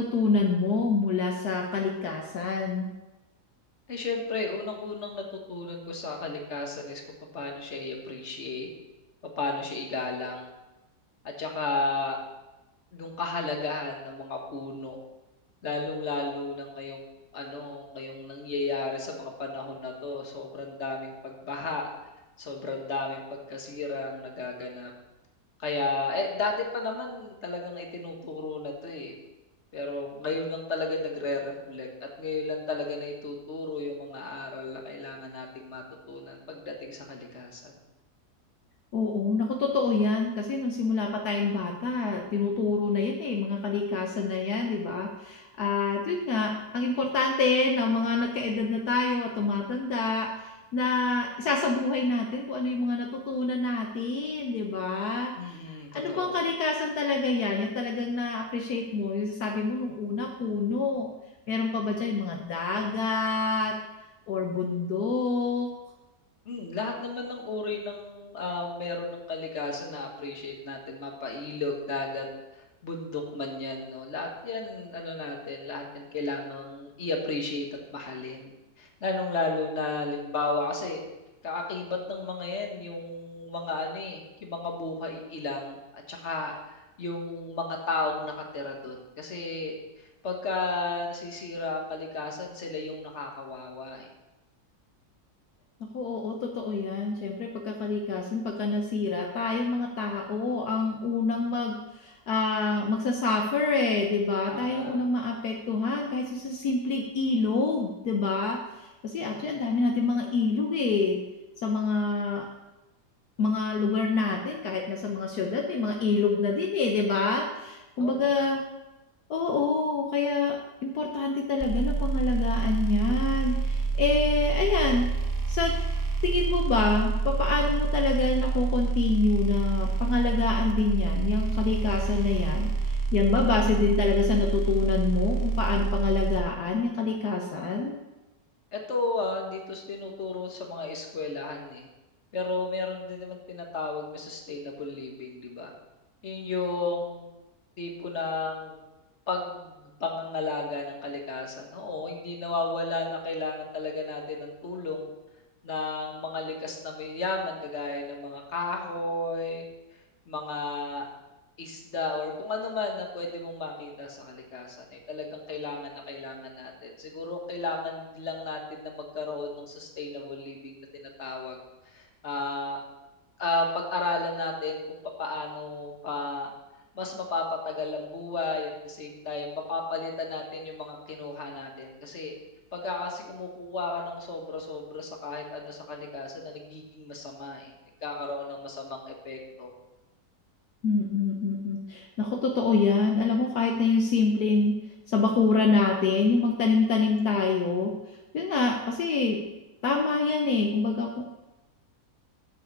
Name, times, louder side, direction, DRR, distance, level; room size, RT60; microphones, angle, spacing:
voice 1, 0.0-2.9 38.9-55.6 55.9-61.1 61.5-63.7 64.3-65.7 95.9-101.7 102.0-108.6 109.0-111.2 111.6-112.4 113.4-118.6 119.3-120.6 120.9-125.0 125.5-125.7 126.2-137.9 190.8-194.7 195.1-197.9 198.3-199.4 199.8-201.2, left 4 dB, 70° left, 2 dB, 1.4 m, -26 dB
voice 2, 3.9-5.2 5.5-7.0 7.3-8.7 9.2-10.5 11.2-12.2 12.9-15.0 15.6-17.0 17.3-21.9 22.4-24.9 25.6-29.1 29.7-37.8 55.4-56.4 66.4-72.3 72.8-81.0 81.4-94.1 104.5-105.0 109.2-109.7 118.0-118.5 133.4-133.8 138.7-141.9 142.3-145.7 146.2-147.3 147.8-148.7 149.3-155.1 155.6-159.6 160.3-161.1 161.6-171.6 171.8-172.8 173.4-176.5 176.9-182.4 182.7-187.7 188.0-189.7, left 3 dB, 45° left, 2 dB, 1.7 m, -33 dB
sound 1, 121.6-136.4, right 4 dB, 15° right, 0.7 m, -27 dB
8.0 x 6.6 x 7.2 m, 1.0 s
omnidirectional pair, 1.8 m